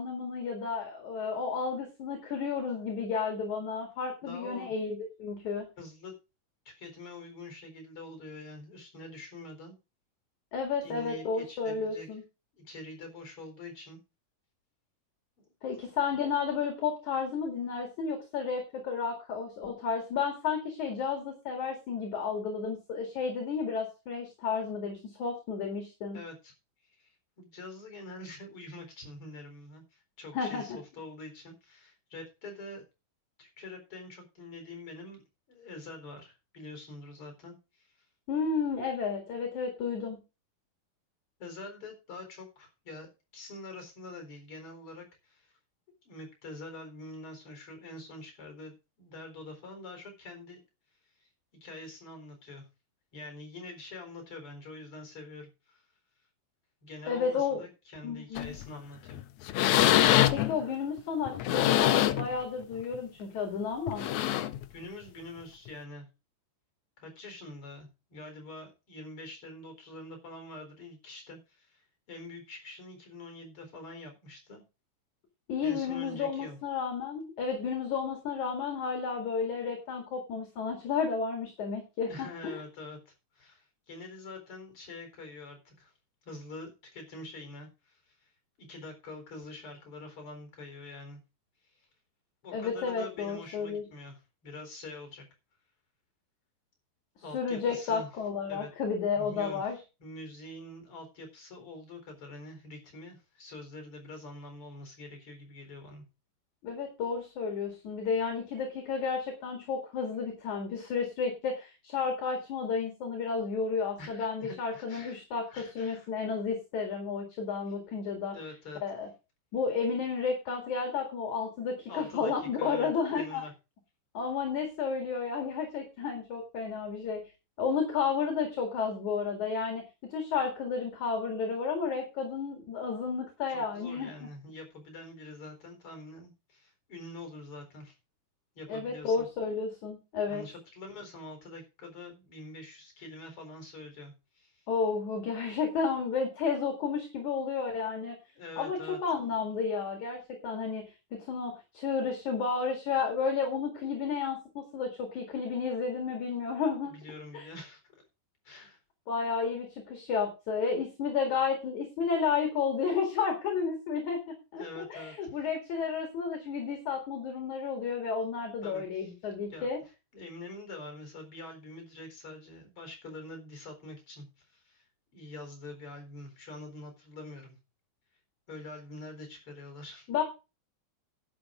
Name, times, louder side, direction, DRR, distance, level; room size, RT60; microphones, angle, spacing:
voice 1, 0.0-5.7 10.5-12.2 15.6-26.2 30.3-30.8 38.3-40.2 57.1-57.6 58.0-58.6 60.3-64.1 75.5-82.6 92.5-93.8 97.3-99.8 106.6-118.4 118.8-119.1 119.5-123.4 124.1-127.2 127.6-129.8 130.1-134.1 138.7-140.4 144.7-148.2 148.6-150.8 151.1-156.9 157.3-157.5 159.1-164.2 164.5-169.8 180.1-180.2, left 5 dB, 60° left, 4 dB, 3.4 m, -32 dB
voice 2, 4.2-4.7 5.8-6.1 6.6-9.7 10.8-12.2 12.5-14.0 15.4-15.9 26.1-26.5 26.8-32.8 33.4-35.2 35.5-38.1 41.4-43.1 43.3-45.5 46.0-50.6 51.1-51.3 51.6-52.7 53.1-55.9 56.8-59.2 64.7-66.1 67.0-74.6 75.6-76.6 82.1-85.9 86.2-88.3 88.6-91.2 91.6-91.9 92.4-95.2 97.2-98.1 98.5-98.7 99.1-99.7 100.0-106.0 114.0-116.1 118.3-118.8 121.9-123.5 133.5-138.0 138.5-139.3 140.3-144.7 148.3-149.0 156.8-158.0 158.4-158.8 164.6-165.3 168.6-169.1 169.5-169.7 170.1-174.8 175.1-177.6 178.5-180.1, left 2 dB, 40° left, 5 dB, 4.8 m, -46 dB
Balloon being inflated a couple of times and emptied., 58.4-58.6 59.1-59.2 59.5-60.6 61.2-62.3 62.8-63.0 63.9-64.6 65.7-65.8, left 13 dB, 75° left, 1.7 m, -24 dB
11.5 x 8.5 x 5.0 m, 0.29 s
omnidirectional pair, 4.1 m